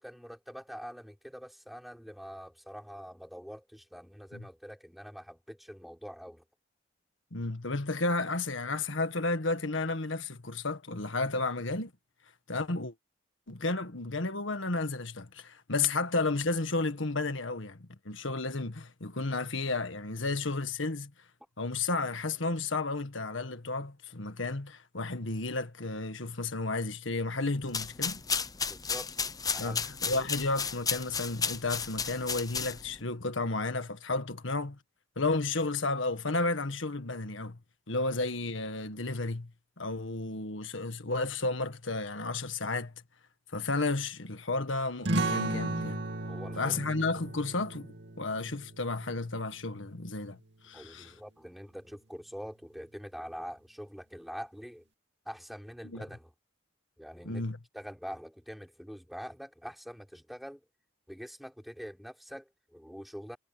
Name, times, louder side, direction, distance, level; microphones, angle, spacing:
voice 1, 0.0-6.4 28.7-29.8 30.1-30.3 46.2-46.7 50.7-54.8 55.3-56.3 57.0-57.4 57.7-60.6 61.1-63.4, equal, ahead, 5.5 m, -45 dB
voice 2, 7.3-11.9 12.5-12.9 13.5-21.1 21.6-28.2 29.6-34.8 35.2-37.6 37.9-39.5 39.8-42.9 43.5-46.0 46.6-50.4 50.6-51.1 55.8-56.0 57.2-57.6, left 3 dB, 75° left, 1.7 m, -32 dB
sound 1, 27.6-33.0, left 6 dB, 20° left, 0.7 m, -33 dB
sound 2, 45.0-50.2, right 2 dB, 65° right, 2.5 m, -35 dB
head